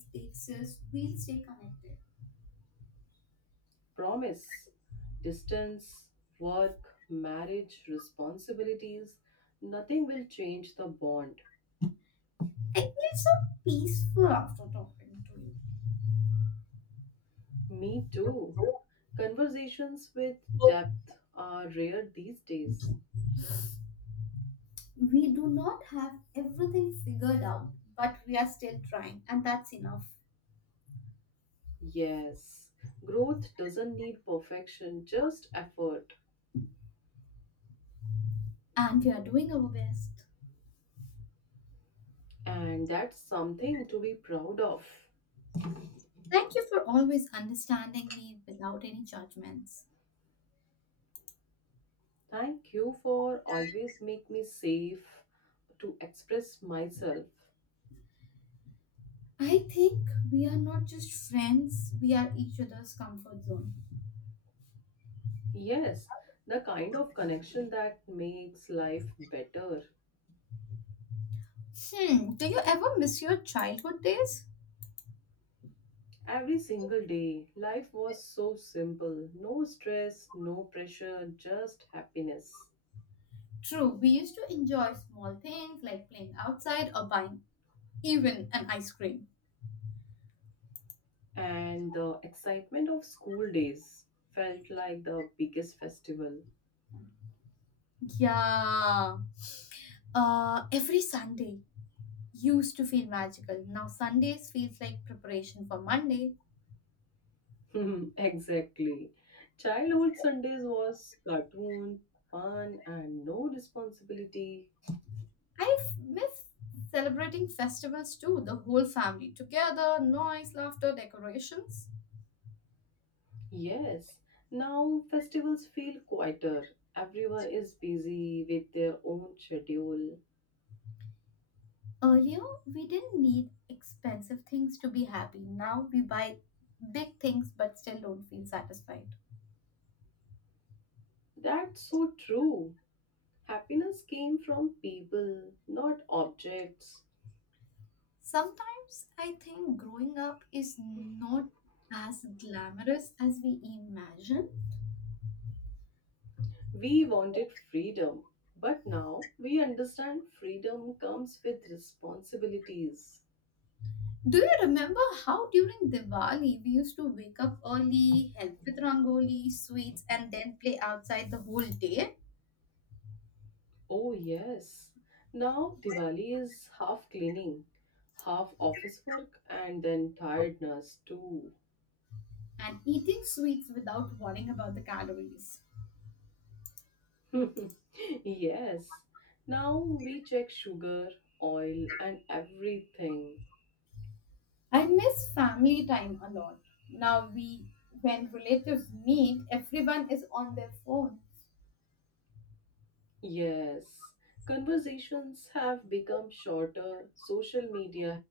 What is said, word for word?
takes us, we'll stay connected. Promise, distance, work, marriage, responsibilities, nothing will change the bond. I feel so peaceful after talking to you. Me too. Conversations with depth are rare these days. We do not have everything figured out, but we are still trying, and that's enough. Yes, growth doesn't need perfection, just effort. And we are doing our best. And that's something to be proud of. Thank you for always understanding me without any judgments. Thank you for always make me safe to express myself. I think we are not just friends, we are each other's comfort zone. Yes, the kind of connection that makes life better. Hmm, do you ever miss your childhood days? Every single day, life was so simple. No stress, no pressure, just happiness. True, we used to enjoy small things like playing outside or buying even an ice cream. And the excitement of school days felt like the biggest festival. Yeah, uh, every Sunday used to feel magical. Now Sundays feels like preparation for Monday. Exactly. Childhood Sundays was cartoon, fun, and no responsibility. I f- miss celebrating festivals too. The whole family together, noise, laughter, decorations. Yes, now festivals feel quieter. Everyone is busy with their own schedule. Earlier, we didn't need expensive things to be happy. Now we buy big things but still don't feel satisfied. That's so true. Happiness came from people, not objects. Sometimes I think growing up is not as glamorous as we imagine. We wanted freedom, but now we understand freedom comes with responsibilities. Do you remember how during Diwali we used to wake up early, help with rangoli, sweets, and then play outside the whole day? Oh, yes. Now Diwali is half cleaning, half office work, and then tiredness too. And eating sweets without worrying about the calories. Yes. Now we check sugar, oil, and everything. I miss family time a lot. Now we when relatives meet, everyone is on their phone. Yes. Conversations have become shorter. Social media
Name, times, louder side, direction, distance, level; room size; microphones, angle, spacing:
voice 1, 0.0-1.9 12.7-16.5 17.5-17.7 18.6-18.7 20.6-20.7 22.6-23.9 24.2-24.4 25.0-27.7 28.0-30.0 30.9-31.0 36.5-36.7 38.0-38.5 38.8-40.1 41.0-41.1 42.5-42.6 46.3-49.6 53.5-53.7 59.4-64.0 65.4-65.6 66.1-66.2 71.1-71.3 71.8-74.4 83.6-87.4 88.0-89.2 89.8-89.9 96.9-97.1 98.0-101.6 102.3-106.3 115.6-116.3 116.7-121.7 132.0-133.5 134.0-136.4 136.8-139.1 148.3-148.9 149.2-151.5 151.9-155.0 155.2-155.5 156.4-156.5 163.8-172.1 175.9-176.0 178.7-178.9 180.4-180.5 182.6-185.4 191.9-192.0 194.7-196.6 196.9-197.6 197.9-201.2, left 8 dB, 80° left, 1.0 m, -31 dB
voice 2, 4.0-4.6 5.2-6.0 6.4-9.1 9.6-11.3 11.8-12.0 12.4-12.5 17.7-18.5 19.2-20.4 20.7-20.8 21.3-22.7 31.8-32.3 33.0-36.0 42.4-45.0 45.5-46.0 52.3-55.2 55.8-57.2 65.5-66.1 66.5-69.9 76.2-82.6 91.3-93.9 94.3-96.4 107.7-112.0 112.3-115.0 123.5-124.1 124.5-126.7 126.9-130.2 141.4-142.7 143.5-147.0 150.9-151.0 156.7-158.2 158.6-163.0 173.9-174.8 175.3-177.6 178.2-180.8 181.1-181.5 187.3-188.9 189.2-191.1 191.4-193.4 203.2-204.0 204.5-208.2, left 1 dB, 15° left, 0.6 m, -35 dB
2.4 x 2.0 x 2.8 m
omnidirectional pair, 1.4 m